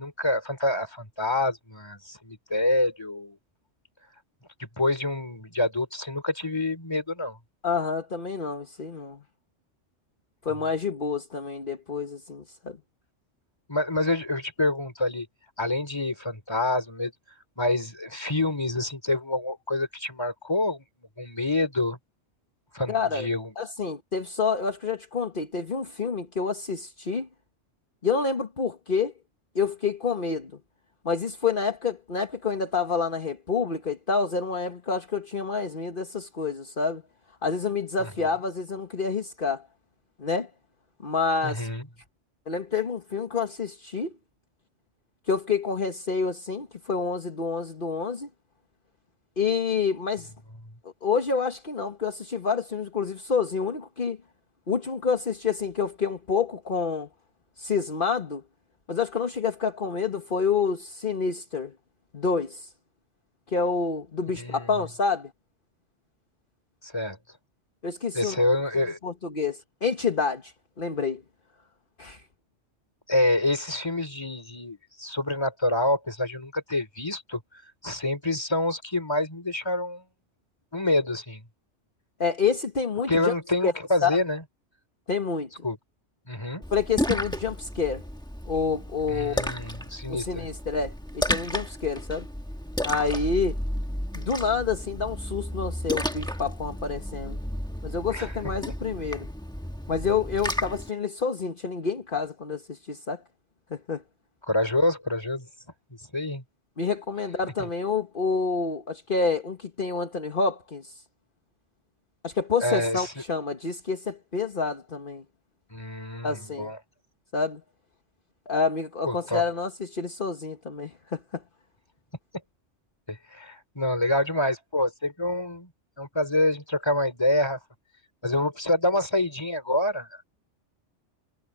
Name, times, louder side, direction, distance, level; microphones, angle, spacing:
voice 1, 0.0-3.4 4.6-7.4 13.7-15.3 15.6-17.1 17.6-20.8 21.2-22.0 22.7-23.5 38.0-38.3 41.4-41.8 64.4-64.7 66.8-67.2 68.1-69.0 73.1-77.4 77.8-80.0 80.7-81.4 83.1-84.4 85.6-85.8 86.3-86.6 89.1-90.5 98.1-98.3 98.6-98.7 104.5-105.5 106.1-106.4 107.6-107.7 112.6-113.1 115.7-116.8 119.1-119.4 123.1-125.7 126.0-127.6 128.2-130.2, left 1 dB, 20° left, 3.5 m, -27 dB
voice 2, 7.6-9.2 10.5-12.8 22.9-23.3 23.6-27.3 28.0-29.1 29.6-30.5 31.1-37.0 37.4-39.6 40.2-40.5 41.0-41.7 42.5-44.1 45.3-48.3 49.4-50.3 51.0-54.2 54.7-57.1 57.6-58.4 58.9-61.7 62.1-62.7 63.5-65.3 67.8-68.4 69.0-71.2 72.0-72.2 82.2-83.3 83.6-83.7 84.0-84.2 85.1-85.6 86.7-88.0 88.5-89.4 90.1-92.3 92.8-93.6 94.1-97.4 97.8-99.3 99.9-103.2 103.7-104.0 106.8-111.0 112.2-115.2 116.2-116.7 117.3-117.6 118.5-121.4, left 5 dB, 45° left, 1.7 m, -28 dB
Splash splatter, 86.6-100.9, equal, 5° left, 1.4 m, -33 dB
omnidirectional pair, 1.2 m